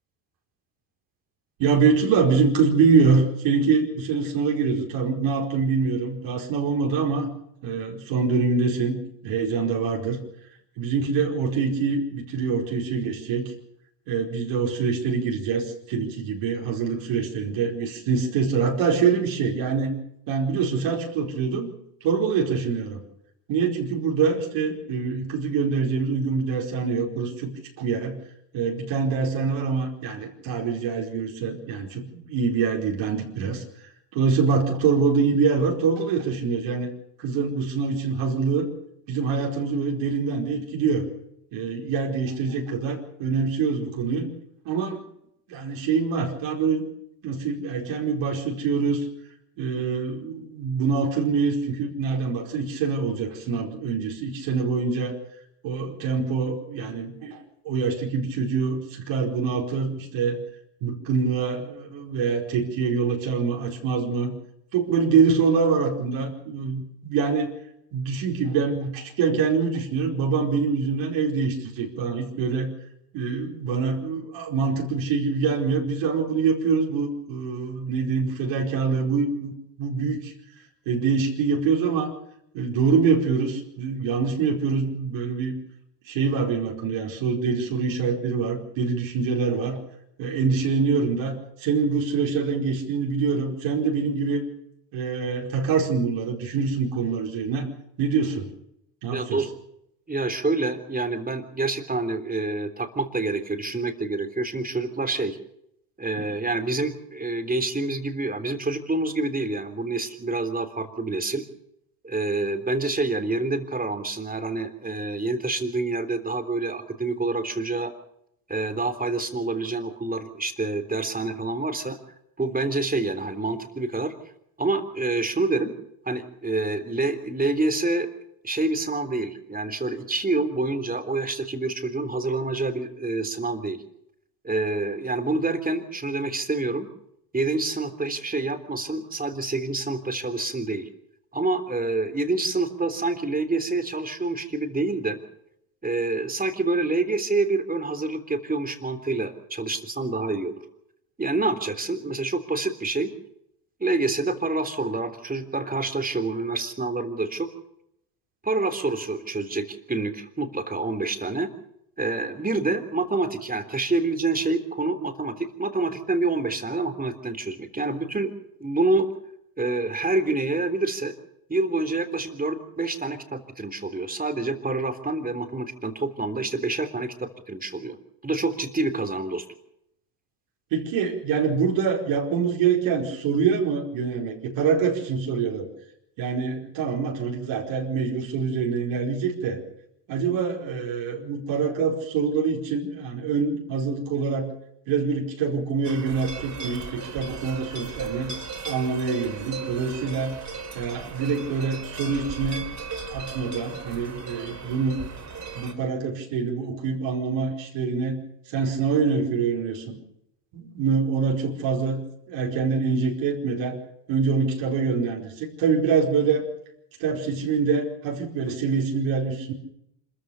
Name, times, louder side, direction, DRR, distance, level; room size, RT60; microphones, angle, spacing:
voice 1, 1.6-7.3 7.6-10.2 10.8-13.5 14.1-20.0 20.3-21.7 22.0-23.0 23.5-28.2 28.5-33.6 34.1-36.9 37.2-38.7 39.1-41.0 41.5-44.3 44.6-45.0 45.5-46.9 47.2-49.1 49.6-55.2 55.6-60.4 60.8-64.4 64.7-67.5 67.9-72.7 73.1-79.5 79.8-80.3 80.9-82.1 82.5-85.6 86.1-89.8 90.2-94.4 94.9-97.7 98.0-98.5 99.0-99.4 180.7-185.7 186.2-189.6 190.1-194.5 194.9-198.3 198.6-200.3 200.7-205.0 205.5-208.2 208.5-210.0 210.5-213.8 214.1-216.4 217.0-219.5, right 5 dB, 65° right, 0 dB, 4.9 m, -25 dB
voice 2, 99.1-99.5 100.1-105.4 106.0-111.4 112.0-117.9 118.5-122.0 122.4-124.1 124.6-125.7 126.1-128.1 128.4-133.8 134.4-136.9 137.3-140.9 141.3-145.2 145.8-150.6 151.2-153.1 153.8-157.5 158.4-161.5 162.0-168.3 168.6-169.1 169.6-171.1 171.5-178.0 178.2-179.5, right 3 dB, 20° right, 7 dB, 3.5 m, -27 dB
sound 1, 195.8-205.7, right 5 dB, 35° right, 4.6 m, -36 dB
26.0 x 15.0 x 6.9 m, 0.76 s
hypercardioid pair, 70°, 47 cm